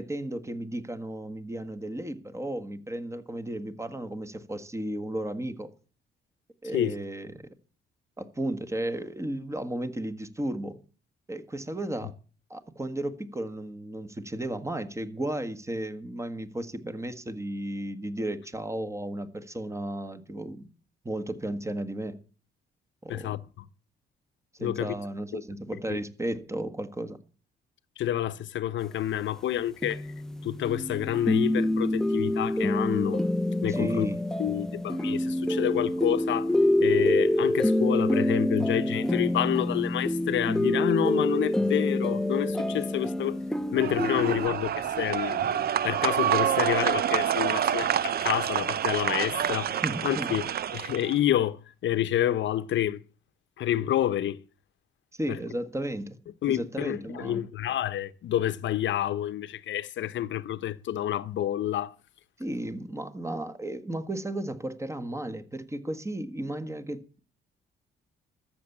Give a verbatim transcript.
pretendo che mi dicano, mi diano del lei, però mi prendono, come dire, mi parlano come se fossi un loro amico. Sì, sì. E, appunto, cioè, a momenti li disturbo. E questa cosa, quando ero piccolo, non, non succedeva mai. Cioè, guai se mai mi fossi permesso di, di dire ciao a una persona tipo molto più anziana di me, o Esatto, lo senza, capisco. non so, senza portare rispetto o qualcosa. Succedeva la stessa cosa anche a me, ma poi anche tutta questa grande iperprotettività che hanno nei confronti Sì, dei bambini. Se succede qualcosa, eh, anche a scuola, per esempio, già i genitori vanno dalle maestre a dire: ah no, ma non è vero, non è successa questa cosa. Mentre prima mi ricordo che se mh, per caso dovesse arrivare qualche segnalazione a casa da parte della maestra, anzi, eh, io eh, ricevevo altri rimproveri sì, perché esattamente, mi esattamente, permettevo di ma imparare dove sbagliavo invece che essere sempre protetto da una bolla. sì, ma, ma, eh, ma questa cosa porterà a male, perché così immagina che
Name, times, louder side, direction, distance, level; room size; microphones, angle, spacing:
voice 1, 0.0-5.7 6.6-7.4 8.2-10.8 11.3-12.1 12.5-20.7 21.0-22.2 23.0-23.4 24.6-27.2 33.7-34.2 49.8-50.3 55.1-56.2 56.5-57.4 62.4-67.2, right 1 dB, 15° right, 1.6 m, -34 dB
voice 2, 23.1-23.7 24.6-25.0 25.3-25.4 25.9-26.0 28.0-30.1 30.4-33.2 33.6-34.1 34.4-36.5 36.8-43.4 43.7-49.8 50.0-50.4 50.7-53.0 53.6-54.4 55.3-55.4 56.4-61.9, left 11 dB, 70° left, 0.9 m, -29 dB
sound 1, 29.8-44.5, left 1 dB, 5° left, 0.5 m, -26 dB
sound 2, 43.8-51.1, right 10 dB, 50° right, 0.6 m, -27 dB
13.5 x 7.2 x 8.5 m
cardioid pair, 90°, 20 cm